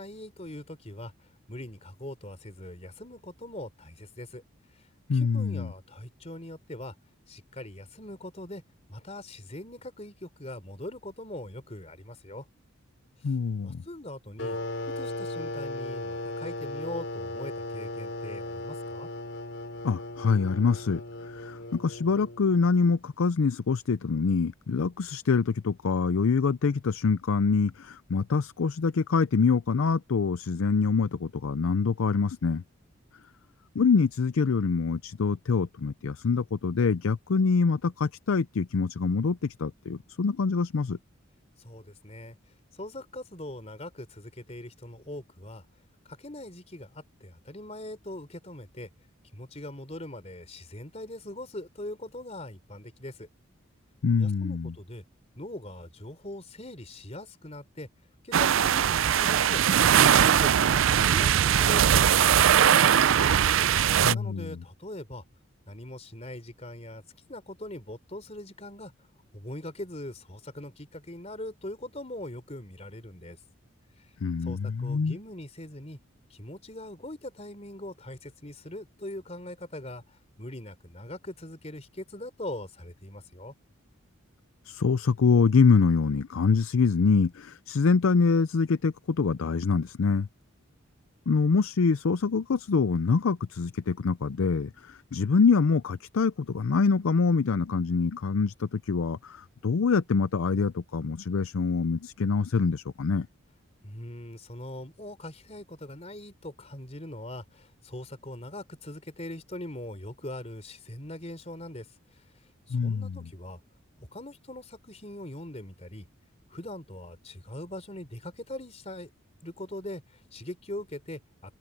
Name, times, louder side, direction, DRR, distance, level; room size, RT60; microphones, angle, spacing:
voice 1, 0.0-4.4 4.7-4.9 5.1-7.0 7.3-8.6 8.9-12.5 13.6-19.1 41.6-42.4 42.7-45.6 46.0-48.9 49.3-53.3 54.2-55.0 55.3-57.9 58.2-63.2 64.1-65.2 65.7-67.0 67.3-68.9 69.3-73.4 74.0-74.1 74.4-76.0 76.3-83.5 103.8-111.9 112.1-113.6 114.0-116.1 116.5-119.1 119.4-121.5, left 1 dB, 30° left, 4.0 m, -41 dB
voice 2, 5.1-5.7 13.2-13.8 19.8-32.6 33.7-41.0 54.0-54.7 64.0-64.6 74.2-75.2 84.7-90.3 91.3-103.3 112.7-113.2, left 5 dB, 75° left, 0.5 m, -25 dB
sound 1, 14.4-22.8, left 2 dB, 55° left, 6.5 m, -37 dB
Waves Real Shingle, 58.3-64.1, right 9 dB, 70° right, 0.4 m, -21 dB
open air
head